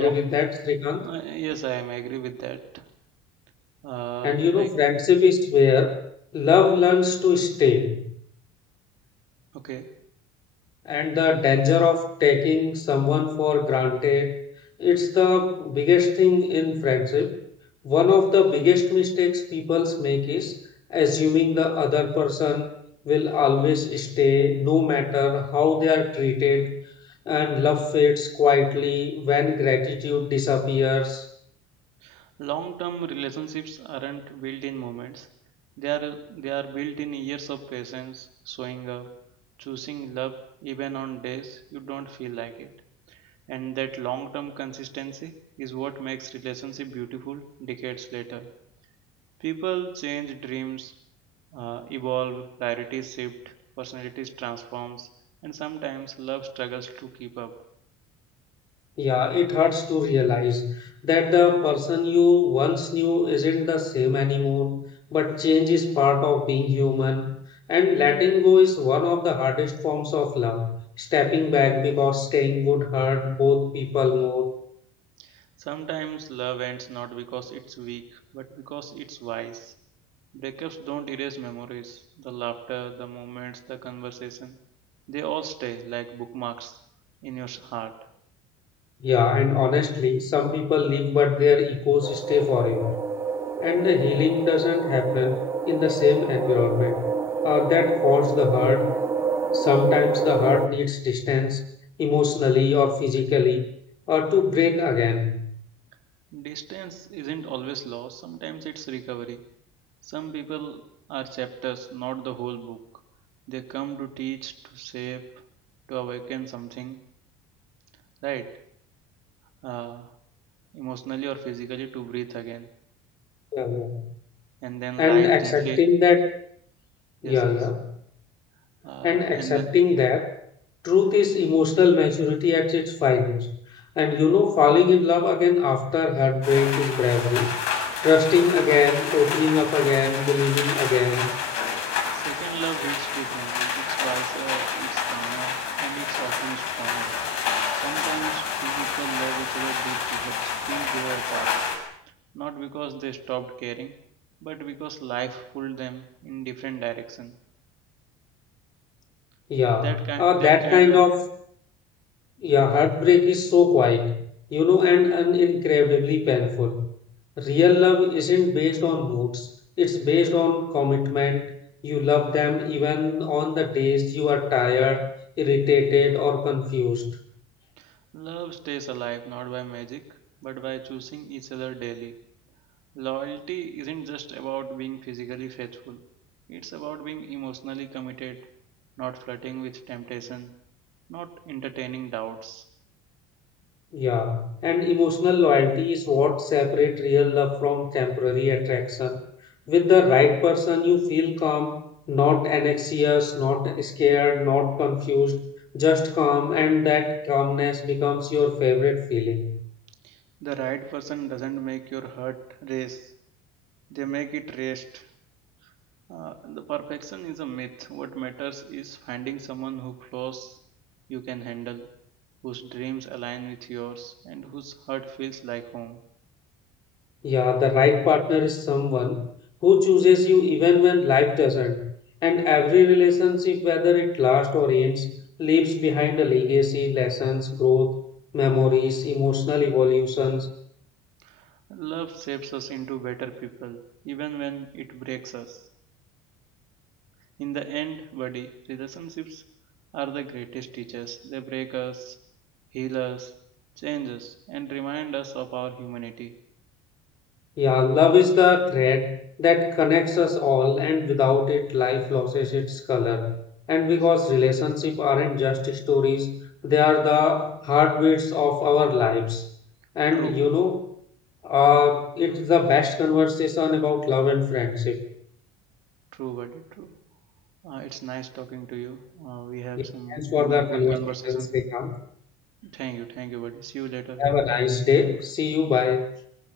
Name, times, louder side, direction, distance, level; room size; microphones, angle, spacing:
voice 1, 0.0-1.1 4.2-6.0 6.3-8.0 10.9-14.3 14.8-17.4 17.8-20.6 20.9-22.7 23.1-26.7 27.3-31.3 59.0-64.8 65.1-67.4 67.7-74.5 89.0-93.0 93.6-97.0 97.4-99.0 99.5-101.6 102.0-103.6 104.1-105.5 123.5-124.1 125.0-126.2 127.2-127.9 129.0-130.3 130.8-133.5 134.0-137.5 138.0-141.3 159.5-161.2 162.4-164.2 164.5-166.9 167.4-169.5 169.8-171.5 171.8-175.1 175.4-177.1 193.9-199.2 199.7-205.4 205.7-209.6 227.2-229.3 229.6-231.9 232.2-237.9 238.3-240.5 257.6-263.3 263.7-269.5 270.0-270.8 271.4-275.0 280.1-281.0 281.3-281.9 284.2-286.1, left 6 dB, 35° left, 3.8 m, -21 dB
voice 2, 0.9-2.9 3.8-4.7 9.5-9.9 32.0-35.3 35.8-39.1 39.6-42.7 43.1-48.5 49.4-50.9 51.5-55.1 55.4-57.6 75.2-79.7 80.3-84.6 85.1-86.8 87.2-88.0 106.3-109.5 110.0-110.8 111.1-112.8 113.5-115.3 115.9-117.0 118.2-118.6 119.6-120.1 120.7-122.7 124.6-125.9 127.2-127.4 128.8-129.7 141.9-147.2 147.7-151.6 152.3-154.0 154.4-157.3 159.8-161.0 177.8-182.2 182.9-186.0 186.5-188.4 189.0-190.5 191.1-192.6 210.0-213.1 213.9-215.1 215.6-215.7 216.1-220.6 221.1-221.9 222.4-226.0 241.2-245.7 247.4-249.4 249.9-252.2 252.7-253.3 253.8-256.3 270.1-270.4 276.1-277.0 277.6-281.6 282.6-284.2 285.6-285.8, right 12 dB, 70° right, 3.5 m, -34 dB
sound 1, 92.0-100.7, right 5 dB, 20° right, 1.5 m, -26 dB
sound 2, 136.4-151.8, left 7 dB, 60° left, 8.0 m, -28 dB
24.5 x 23.5 x 7.3 m
cardioid pair, 150°, 12 cm